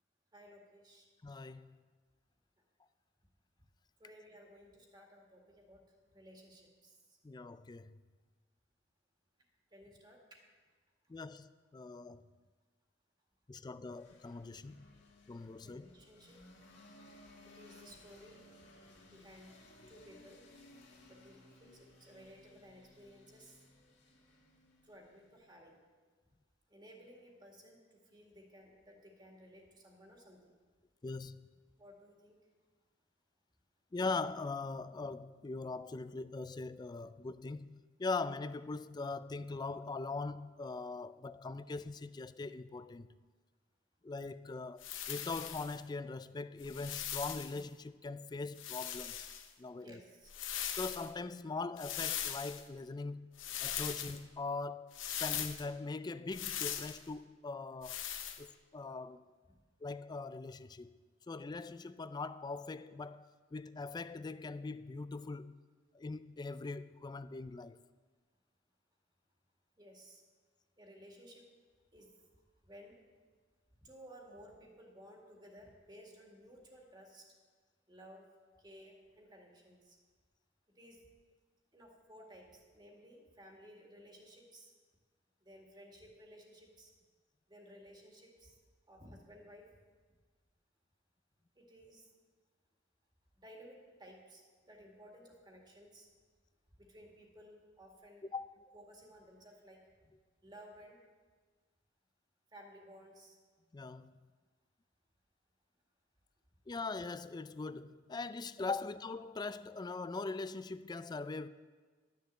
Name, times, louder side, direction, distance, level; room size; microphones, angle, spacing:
voice 1, 0.3-1.1 4.0-5.8 6.1-7.2 9.7-10.4 15.6-16.4 17.4-18.4 19.0-19.5 19.9-20.4 21.1-23.7 24.8-25.8 26.7-30.5 31.8-32.4 49.8-50.3 59.5-59.6 69.8-70.2 70.8-71.4 71.9-72.1 72.6-72.9 73.8-77.3 77.9-78.2 78.6-80.0 80.8-81.0 81.7-84.7 85.4-86.9 87.5-88.5 88.9-89.7 91.6-92.1 93.4-96.1 96.8-98.3 98.7-100.1 100.4-101.0 102.5-103.4, equal, 25° right, 2.0 m, -57 dB
voice 2, 1.2-1.8 7.2-8.0 11.1-12.2 13.5-14.9 15.3-15.9 31.0-31.5 33.9-43.1 44.0-49.3 49.6-50.0 50.8-53.3 53.6-58.0 58.4-59.2 59.8-60.9 61.3-65.5 65.9-67.8 98.3-98.4 103.7-104.1 106.7-111.5, left 3 dB, 20° left, 0.3 m, -41 dB
sound 1, 13.9-25.6, left 1 dB, 65° left, 2.3 m, -60 dB
sound 2, 44.8-45.8 46.6-47.6 48.6-49.5 50.3-51.1 51.8-52.6 53.4-54.2 54.9-55.6 56.3-57.0 57.8-58.4, left 10 dB, 80° left, 0.9 m, -40 dB
12.0 x 6.6 x 8.2 m
head